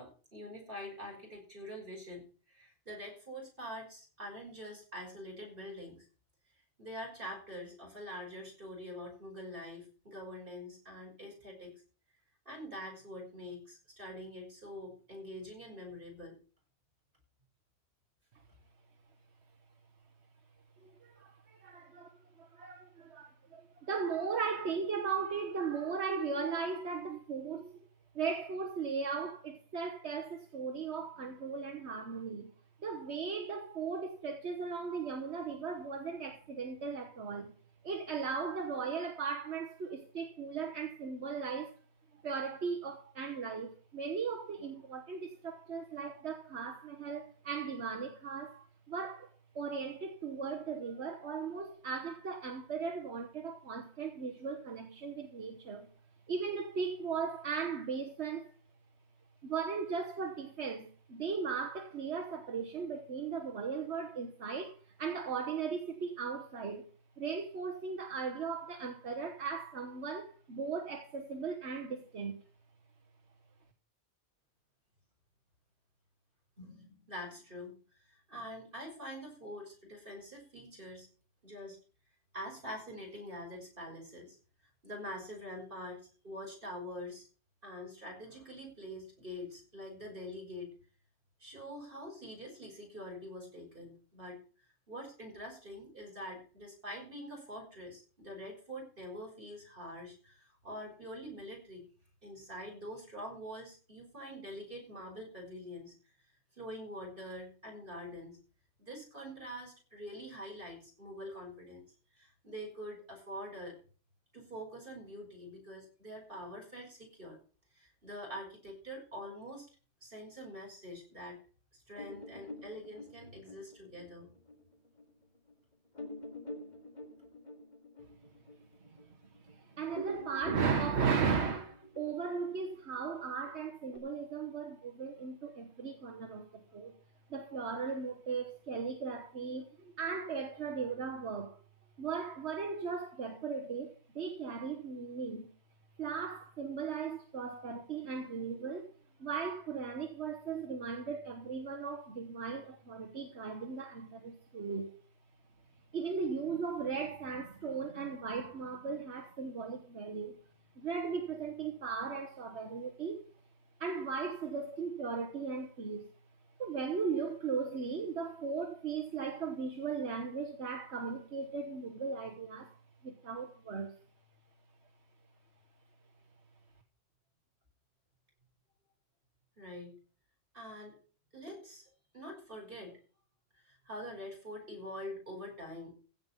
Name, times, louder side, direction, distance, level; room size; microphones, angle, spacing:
voice 1, 0.0-2.2 2.5-6.0 6.8-11.7 12.5-16.4 76.6-77.8 78.3-81.1 81.4-81.8 82.3-84.4 84.8-87.3 87.6-90.7 91.4-94.4 94.9-101.8 102.2-105.9 106.6-108.4 108.8-111.8 112.1-113.8 114.3-117.4 117.7-119.7 120.0-121.4 121.9-124.3 179.6-180.0 180.5-181.0 181.3-181.8 182.1-183.0 183.5-185.9, equal, 50° right, 6.0 m, -45 dB
voice 2, 20.8-27.8 28.1-32.5 32.8-37.5 37.8-41.8 42.2-49.3 49.5-55.9 56.3-58.5 59.4-66.9 67.2-72.4 129.4-136.9 137.3-141.6 142.0-145.5 146.0-148.9 149.2-154.9 155.9-160.4 160.8-163.2 163.8-166.1 166.6-172.8 173.0-174.0, right 5 dB, 80° right, 1.5 m, -37 dB
sound 1, 121.9-125.0 125.5-125.6 125.9-129.6 129.8-134.0, right 1 dB, 40° left, 2.1 m, -46 dB
15.5 x 5.4 x 7.2 m
omnidirectional pair, 1.1 m